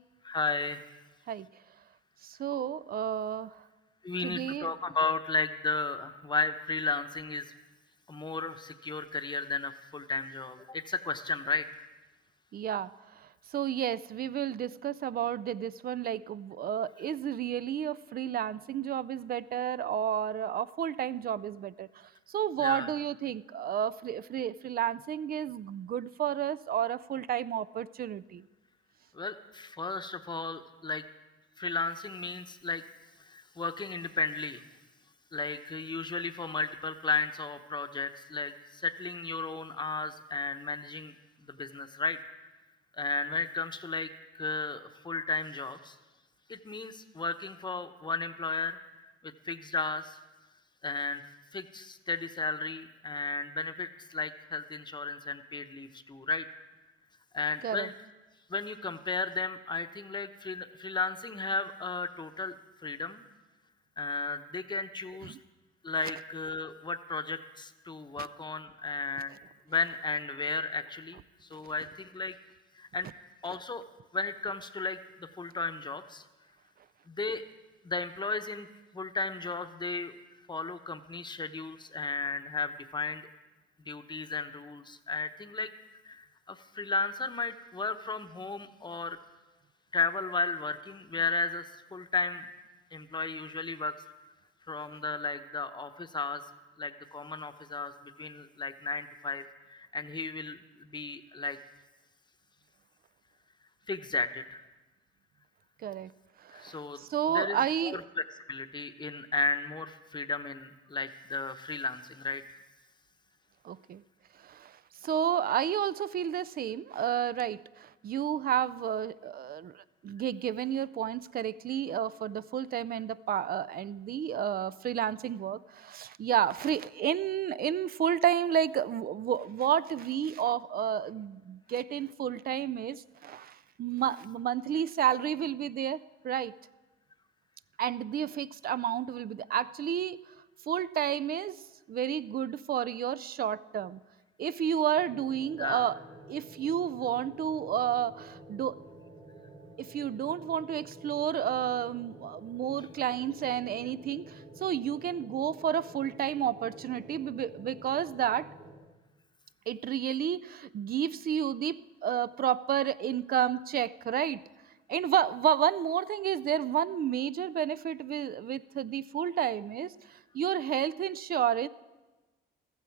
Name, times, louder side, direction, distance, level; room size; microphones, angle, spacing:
voice 1, 0.2-0.9 4.0-7.5 8.1-11.8 22.6-22.9 29.1-31.0 31.6-32.8 33.2-34.6 35.3-41.1 41.4-42.2 43.0-45.9 46.5-50.2 50.8-56.5 57.3-57.9 58.5-62.5 62.8-63.2 64.0-65.4 65.8-69.4 69.7-72.4 72.7-73.1 73.4-73.8 74.1-76.2 77.1-77.4 77.8-78.7 78.9-80.1 80.5-83.3 83.9-85.7 86.0-89.2 89.9-92.5 92.9-93.9 94.7-96.4 96.8-101.6 103.9-104.6 106.5-107.0 107.3-112.4 145.6-145.9, left 3 dB, 20° left, 0.9 m, -34 dB
voice 2, 2.2-3.6 4.2-4.7 12.5-12.9 13.2-21.9 22.3-28.4 57.6-57.9 65.3-65.4 68.2-68.3 105.8-106.1 106.4-108.0 113.6-114.0 114.4-114.8 115.0-136.5 137.8-140.2 140.7-144.0 144.4-146.0 146.3-148.8 149.8-158.5 159.7-164.4 164.9-171.7, right 10 dB, 50° right, 0.4 m, -31 dB
sound 1, 144.9-158.8, right 1 dB, 85° right, 4.9 m, -50 dB
15.0 x 14.0 x 4.6 m
cardioid pair, 90°, 20 cm